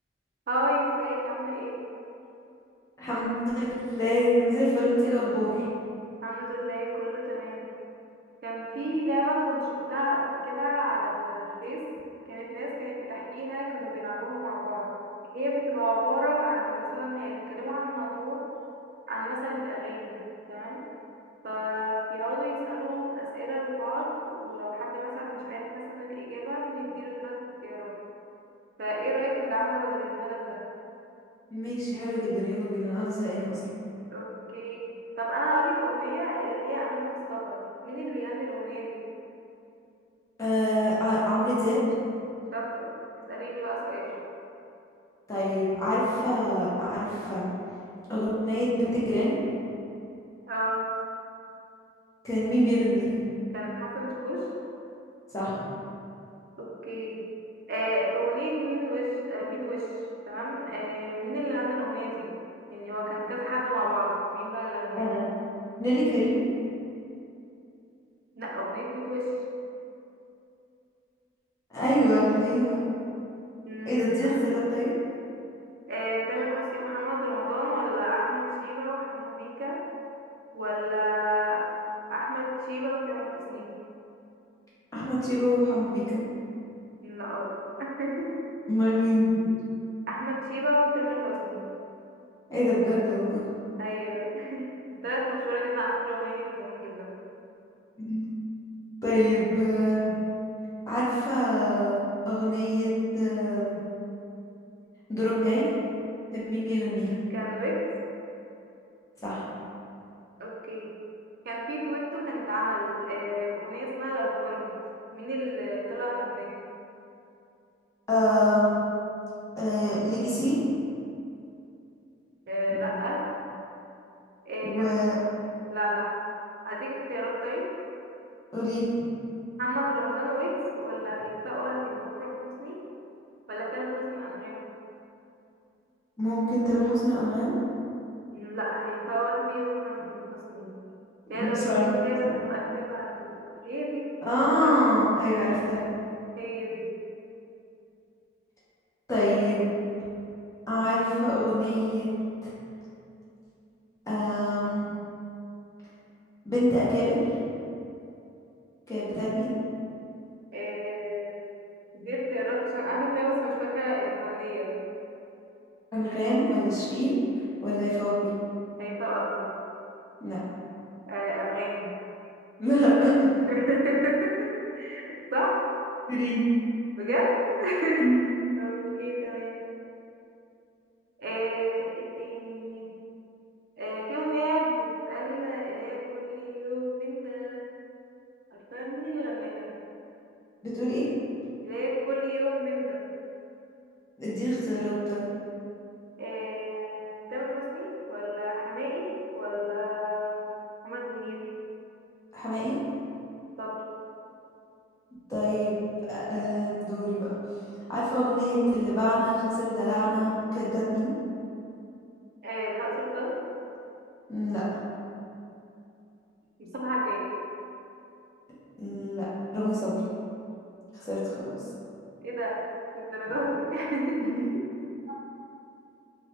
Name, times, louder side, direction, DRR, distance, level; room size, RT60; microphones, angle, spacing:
voice 1, 0.5-1.8 6.2-7.6 8.4-11.8 12.3-14.9 15.3-18.4 19.1-20.2 20.5-20.8 21.4-27.9 28.8-30.6 34.1-34.9 35.2-39.0 42.5-42.9 43.3-44.1 50.5-50.8 53.5-54.4 56.6-57.2 57.7-59.8 60.2-62.3 62.7-65.2 68.4-69.3 73.6-74.4 75.9-79.8 80.5-81.6 82.1-83.6 87.0-87.5 87.8-88.3 90.1-91.6 93.8-94.6 95.0-97.1 107.3-107.8 110.4-110.9 111.4-114.7 115.1-116.5 122.5-123.2 124.5-125.2 125.7-126.1 126.6-127.7 129.6-132.8 133.5-134.6 138.3-140.7 141.3-141.8 142.0-144.8 146.4-146.9 160.5-161.5 161.9-164.7 168.8-169.5 171.1-171.9 173.5-174.5 174.7-175.6 177.0-178.1 178.6-179.6 181.2-182.9 183.8-187.6 188.5-189.7 191.6-193.0 196.2-199.1 199.3-200.4 200.8-201.5 203.6-203.7 208.2-208.7 212.4-213.3 216.6-217.2 222.2-222.6 222.9-224.2 225.1-225.2, equal, 55° right, -3 dB, 0.4 m, -31 dB
voice 2, 3.0-5.7 31.5-33.6 40.4-41.8 45.3-47.5 48.1-49.3 52.2-53.2 55.3-55.7 65.0-65.3 65.8-66.4 71.7-72.8 73.9-74.9 84.9-86.2 88.7-89.5 92.5-93.4 98.0-98.3 99.0-100.2 100.9-102.0 102.2-103.8 105.1-105.7 106.3-107.2 109.2-109.4 118.1-118.8 119.6-120.6 122.7-122.9 124.6-125.2 128.5-129.0 136.2-137.5 141.3-141.9 142.2-142.3 144.3-145.9 149.1-149.7 150.7-152.1 152.4-152.5 154.1-154.9 156.4-157.2 158.9-159.5 165.9-167.2 167.6-168.3 170.2-170.4 172.6-173.4 176.1-176.5 178.0-178.3 190.6-191.0 194.2-195.2 202.3-202.8 205.3-205.8 206.1-207.3 207.9-211.1 214.3-214.6 218.8-219.2 219.5-220.0 220.9-221.5 224.2-224.6, equal, 20° left, -9 dB, 0.6 m, -26 dB
3.0 x 2.0 x 2.7 m, 2.6 s
head